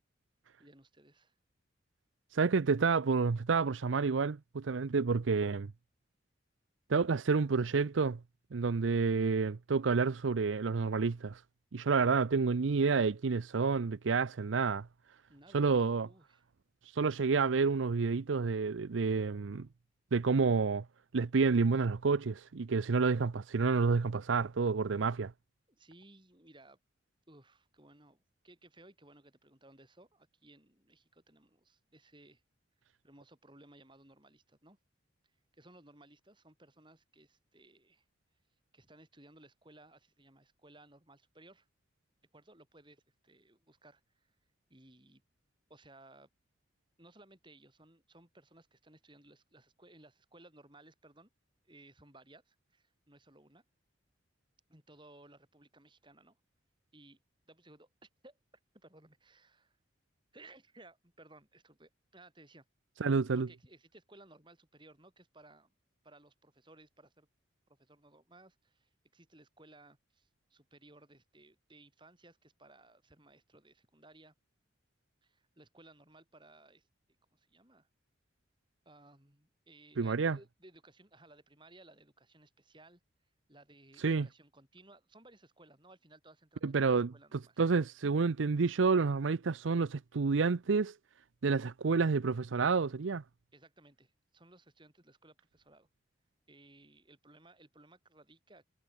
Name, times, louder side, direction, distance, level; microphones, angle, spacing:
voice 1, 0.6-1.3 15.3-16.4 25.7-26.8 27.3-32.4 33.0-34.8 35.2-38.1 38.7-41.7 42.3-44.4 44.7-45.2 45.7-46.3 47.0-51.3 51.6-53.6 54.7-56.4 56.9-57.2 57.5-58.4 58.7-59.8 60.3-62.6 63.3-65.7 66.0-67.3 67.7-74.3 75.2-76.9 77.2-77.9 78.8-83.0 83.5-87.6 93.5-95.9 96.5-98.6, right 2 dB, 25° right, 8.0 m, -60 dB
voice 2, 2.3-5.7 6.9-8.2 8.5-11.4 11.7-14.9 15.5-16.1 17.0-19.7 20.1-20.8 21.1-25.3 63.0-63.5 80.0-80.4 84.0-84.3 86.6-87.1 87.6-90.9 91.4-93.2, right 4 dB, 85° right, 0.6 m, -29 dB
head